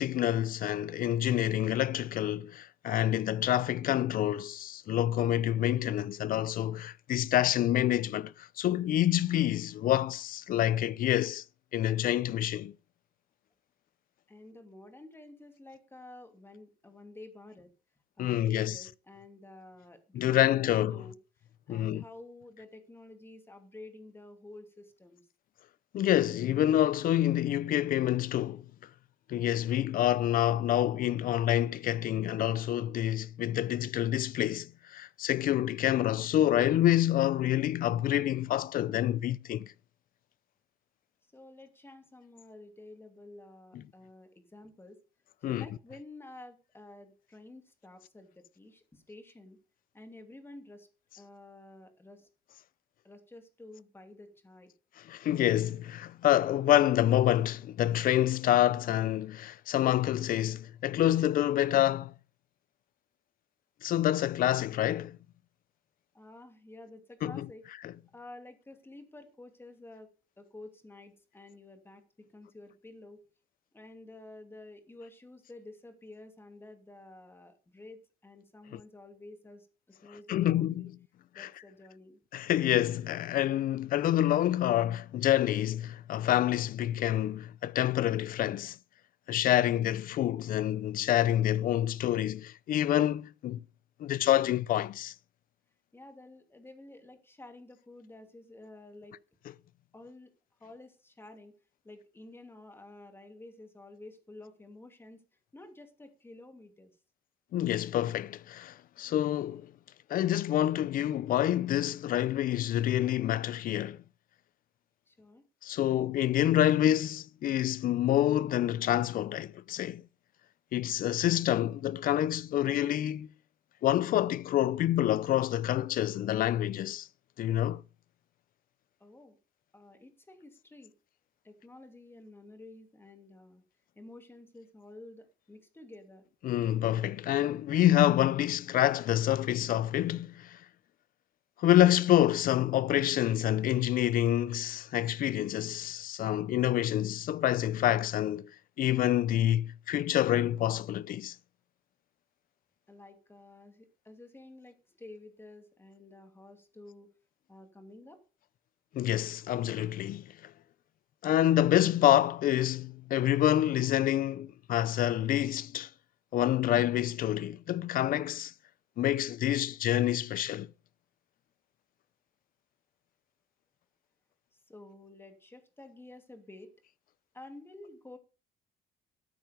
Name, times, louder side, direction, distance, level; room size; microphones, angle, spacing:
voice 1, 0.0-11.4 11.7-12.7 18.2-18.8 20.1-21.0 21.7-22.0 25.9-28.6 29.3-39.7 45.4-45.6 55.0-62.1 63.8-65.2 67.2-67.5 78.7-78.8 80.3-80.9 81.4-81.5 82.3-88.8 89.3-93.6 94.0-95.1 107.5-109.7 110.1-114.0 115.6-120.0 120.7-123.3 123.8-127.1 127.4-127.8 136.4-140.6 141.6-148.5 148.8-151.4 158.9-160.5 161.2-165.9 166.3-168.5 169.0-170.7, left 12 dB, 55° left, 0.6 m, -27 dB
voice 2, 14.3-17.7 18.2-25.2 41.3-45.0 45.5-49.6 49.9-50.9 51.2-52.3 53.0-54.7 66.1-67.6 68.1-70.1 70.4-73.2 73.7-80.9 81.3-82.2 95.9-99.2 99.9-100.3 100.6-101.6 101.8-105.2 105.5-106.9 115.1-115.4 129.0-129.4 129.7-130.9 131.4-133.6 134.0-136.3 152.9-157.1 157.5-158.2 174.5-176.7 177.3-178.2, left 2 dB, 15° left, 2.8 m, -51 dB
13.5 x 9.2 x 5.2 m
cardioid pair, 110°, 17 cm